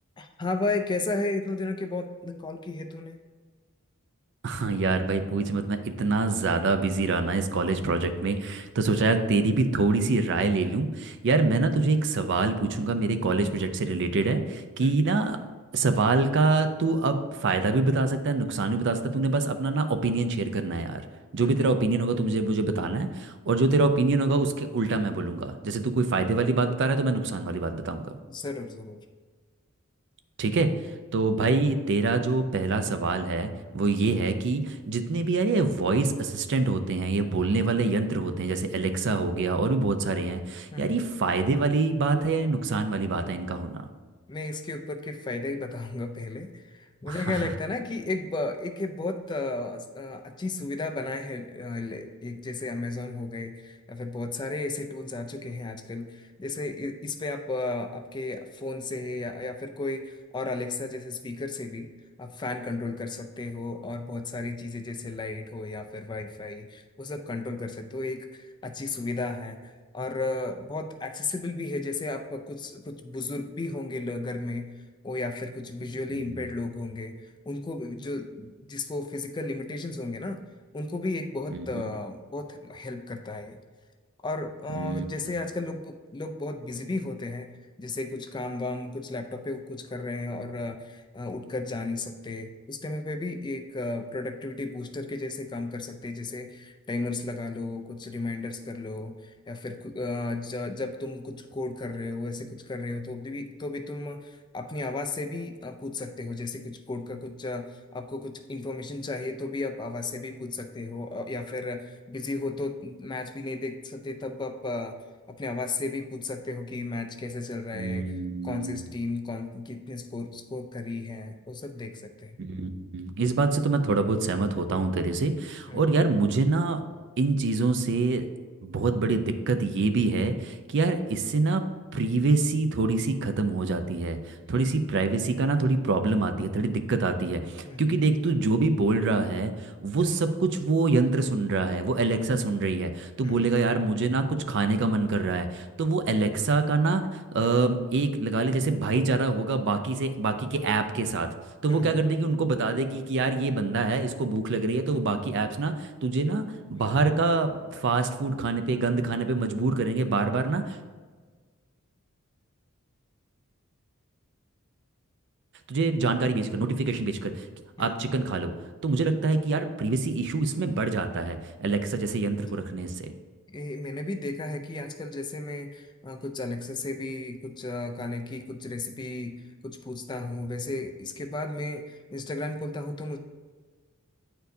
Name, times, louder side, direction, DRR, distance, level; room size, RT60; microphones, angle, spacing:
voice 1, 0.2-3.2 14.8-15.0 21.4-21.7 28.3-29.0 40.7-41.0 44.3-61.9 62.2-74.7 75.0-80.4 80.7-83.6 84.2-87.5 87.8-114.9 115.3-118.1 118.4-122.4 125.7-125.8 134.5-134.8 137.7-138.0 143.2-143.4 151.7-152.0 167.8-168.1 173.5-179.4 179.6-183.2, left 2 dB, 20° left, 6 dB, 0.4 m, -34 dB
voice 2, 4.4-15.5 15.7-21.0 21.3-28.1 30.4-30.7 31.1-43.8 47.1-47.3 76.1-76.4 81.6-81.8 84.7-85.0 117.7-118.9 122.4-126.8 127.2-128.3 128.6-131.6 131.9-151.3 151.6-156.4 156.7-160.8 165.7-167.5 167.8-168.5 168.8-173.1, right 3 dB, 55° right, 9 dB, 0.5 m, -25 dB
9.1 x 4.4 x 2.7 m, 1.4 s
head